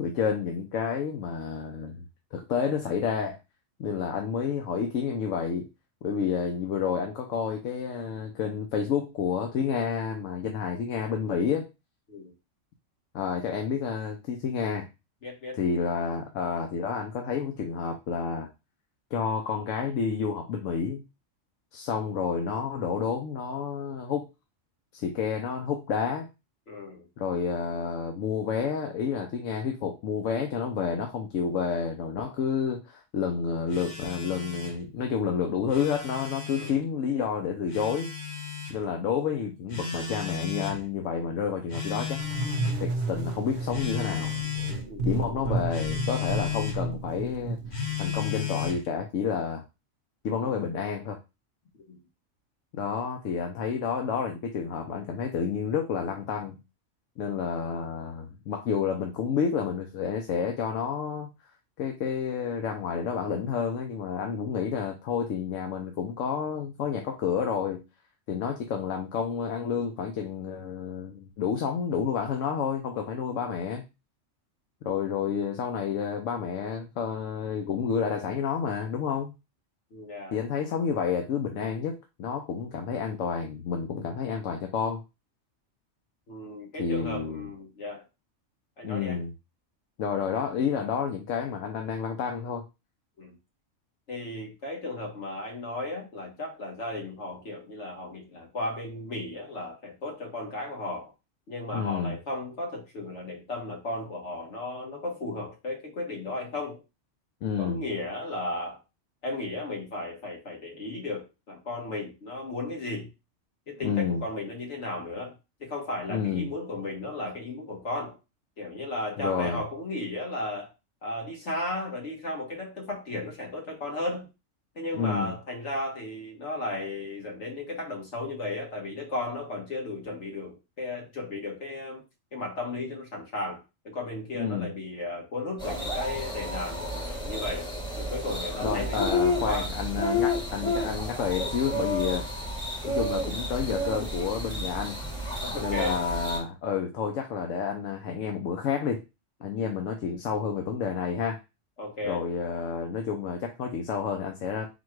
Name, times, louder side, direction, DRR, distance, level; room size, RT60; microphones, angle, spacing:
voice 1, 0.0-2.0 2.3-3.4 3.8-5.7 6.0-11.6 13.1-14.9 15.6-18.5 19.1-21.0 21.7-24.3 24.9-26.3 27.2-38.1 38.7-42.2 42.8-44.3 45.1-47.6 48.0-49.6 50.2-51.2 52.7-56.6 57.2-61.3 61.8-67.8 68.3-73.8 74.8-79.3 80.3-85.0 86.8-87.5 88.8-89.3 90.0-92.6 101.7-102.2 107.4-107.8 113.8-114.2 116.1-116.5 119.2-119.6 124.9-125.3 134.3-134.7 138.6-142.3 142.9-145.0 145.6-149.0 149.4-151.4 152.0-154.7, left 6 dB, 90° left, 3 dB, 1.0 m, -30 dB
voice 2, 15.2-15.6 26.7-27.1 36.5-36.8 44.9-45.5 51.9-52.0 79.9-80.4 86.3-88.0 88.8-89.2 93.2-93.4 94.1-101.1 101.5-106.8 107.5-108.8 109.2-113.1 113.7-118.2 118.6-120.7 121.0-124.3 124.7-132.0 132.3-137.7 138.0-139.7 145.4-146.0 149.6-149.8 151.8-152.2, left 2 dB, 65° left, 1 dB, 1.5 m, -35 dB
Telephone, 33.7-34.8 35.5-36.8 37.7-38.8 39.7-40.8 41.7-42.8 43.7-44.8 45.7-46.8 47.7-48.9, left 8 dB, 40° left, 1.0 m, -33 dB
sound 1, 41.9-48.7, right 3 dB, 60° right, 1.0 m, -33 dB
sound 2, 135.6-146.4, left 1 dB, 5° left, 0.8 m, -30 dB
4.1 x 2.3 x 4.5 m, 0.27 s
omnidirectional pair, 1.3 m